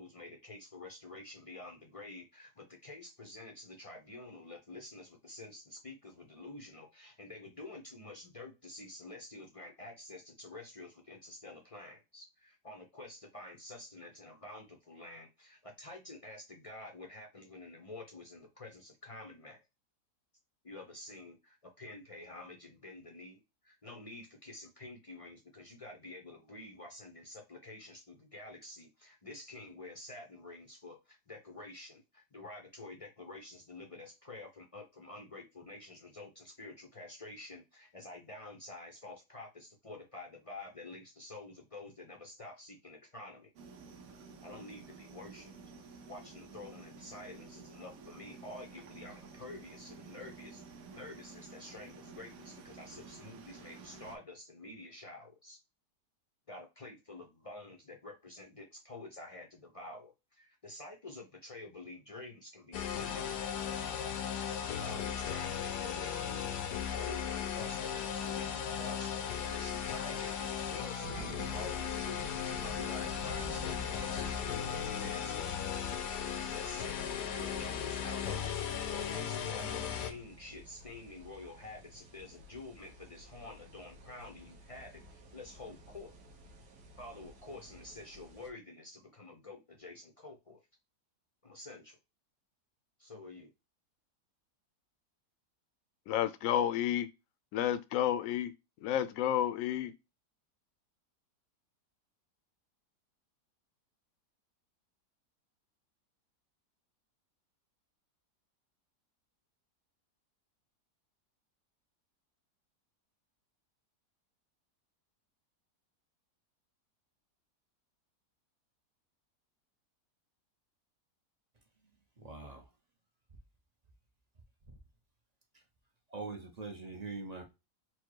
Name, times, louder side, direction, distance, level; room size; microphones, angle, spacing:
voice 1, 0.0-19.6 20.6-43.5 44.4-45.5 46.1-50.6 50.9-55.6 56.5-63.7 64.6-75.8 76.2-77.0 77.3-86.1 87.0-90.6 91.4-92.0 93.0-93.5, left 2 dB, 50° left, 0.4 m, -49 dB
sound 1, 43.6-54.2, right 4 dB, 90° right, 1.4 m, -52 dB
sound 2, 62.7-80.1, left 8 dB, 90° left, 1.3 m, -37 dB
sound 3, 71.0-88.5, equal, 65° right, 1.6 m, -50 dB
voice 2, 96.1-97.1 97.5-98.5 98.8-99.9, left 11 dB, 70° left, 0.8 m, -31 dB
voice 3, 122.2-122.7 126.1-127.4, right 3 dB, 40° right, 0.6 m, -43 dB
4.4 x 2.2 x 4.6 m
omnidirectional pair, 1.7 m